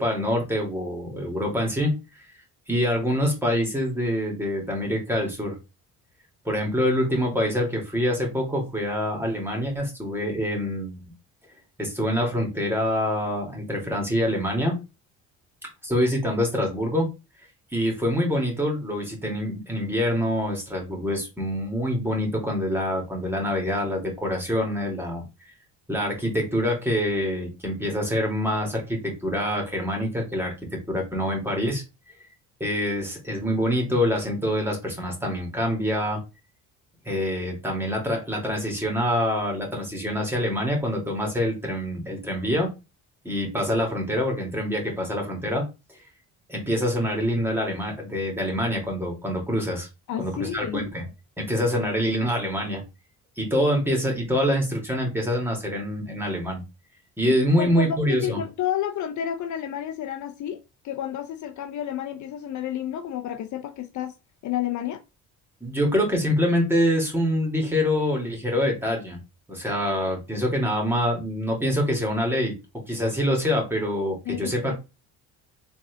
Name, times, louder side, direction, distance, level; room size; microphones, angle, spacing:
voice 1, 0.0-2.2 2.7-5.6 6.4-11.1 11.8-14.8 15.8-17.1 17.7-25.2 25.9-31.8 32.6-36.2 37.0-42.7 43.2-45.6 46.5-49.9 50.2-51.1 51.4-52.8 53.4-56.6 57.2-58.4 65.6-69.2 69.5-72.5 72.9-74.8, equal, 5° right, 2.5 m, -25 dB
voice 2, 50.1-50.9 57.3-64.1 64.4-65.0 74.3-74.7, left 10 dB, 60° left, 0.6 m, -31 dB
4.3 x 3.5 x 3.4 m
supercardioid pair, 85°, 34 cm